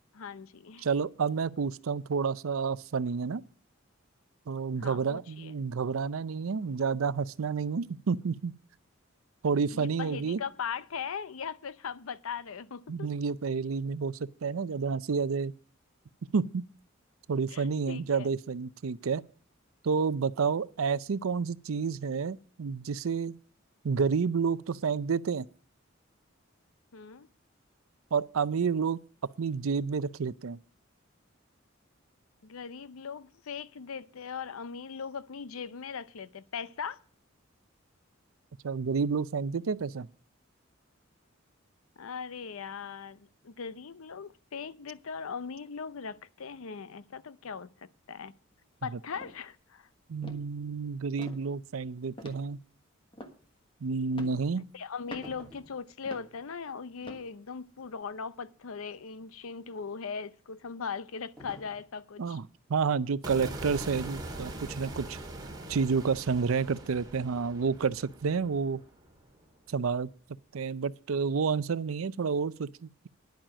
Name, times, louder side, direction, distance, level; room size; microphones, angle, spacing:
voice 1, 0.1-0.9 4.8-5.5 9.7-13.1 17.5-18.3 26.9-27.3 32.4-37.0 42.0-48.3 48.8-49.9 54.7-62.4, left 6 dB, 85° left, 0.6 m, -39 dB
voice 2, 0.8-3.4 4.5-8.5 9.4-10.4 12.9-15.5 16.3-16.6 17.3-19.2 19.8-23.4 23.8-25.5 28.1-29.0 29.4-30.6 38.6-40.1 50.1-52.6 53.8-54.7 62.2-65.2 65.7-68.8 69.7-70.1 70.5-73.1, right 5 dB, 85° right, 0.5 m, -30 dB
sound 1, 48.5-48.8 49.1-49.4 49.9-50.0 50.2-50.8 51.2-51.5 52.2-52.7 53.1-53.7 54.1-54.5 55.0-55.5 56.0-56.4 57.0-57.3 57.8-57.9, left 1 dB, 25° left, 1.3 m, -46 dB
sound 2, 55.2-55.8 61.4-61.9 63.8-64.1 64.5-64.8, equal, 5° left, 2.7 m, -51 dB
sound 3, 63.2-69.5, right 2 dB, 20° right, 2.0 m, -42 dB
10.5 x 8.9 x 6.3 m
head